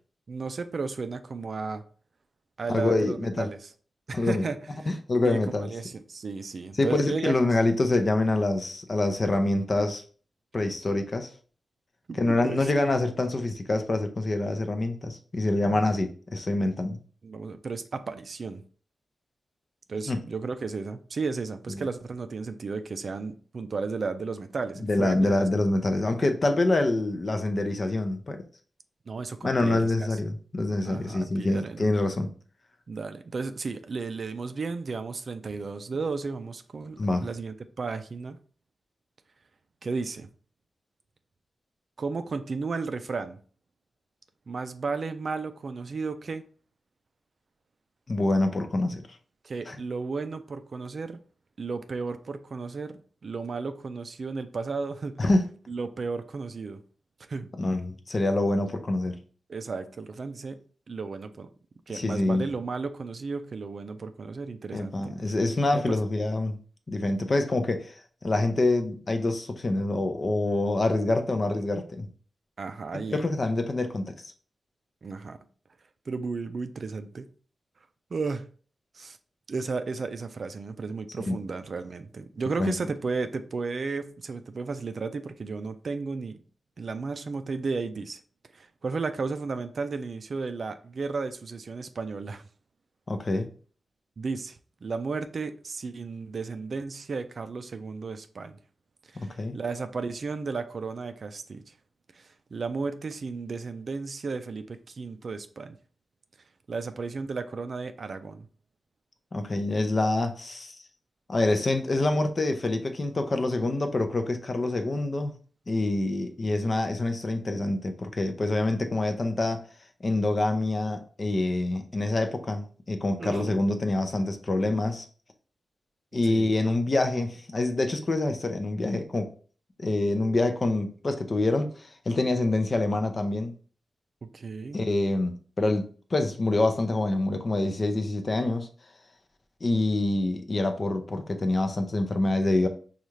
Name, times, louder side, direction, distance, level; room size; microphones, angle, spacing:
voice 1, 0.3-1.8 2.6-3.7 4.1-4.6 5.2-7.3 12.1-12.9 15.6-15.9 17.2-18.6 19.9-25.4 29.1-30.1 30.8-31.8 32.9-38.4 39.8-40.3 42.0-43.4 44.5-46.4 49.4-51.2 51.6-55.2 55.7-56.8 57.3-57.5 59.5-60.6 60.9-61.5 61.9-65.1 65.7-65.8 72.6-73.3 75.0-75.4 76.1-77.3 78.1-78.4 78.9-79.2 79.5-86.4 86.8-88.2 88.5-92.4 94.2-98.6 99.1-101.7 102.1-105.8 106.7-108.5 123.2-123.6 126.2-126.5 134.2-134.8, right 4 dB, 50° right, 0.4 m, -34 dB
voice 2, 2.7-3.5 4.1-4.4 4.9-5.7 6.7-10.0 10.5-11.3 12.1-17.0 20.1-20.2 24.8-28.4 29.4-32.3 37.0-37.3 48.1-49.0 49.7-49.8 55.2-55.5 57.6-59.2 61.9-62.5 64.7-66.6 66.9-67.9 68.2-72.1 72.9-74.1 81.2-81.4 82.6-82.7 93.1-93.5 99.2-99.6 109.3-110.8 111.3-115.3 115.7-119.6 120.0-125.1 126.1-129.3 129.8-133.5 134.7-138.7 139.6-142.7, left 2 dB, 35° left, 0.5 m, -26 dB
5.4 x 2.4 x 3.1 m
wide cardioid pair, 125°, 0 cm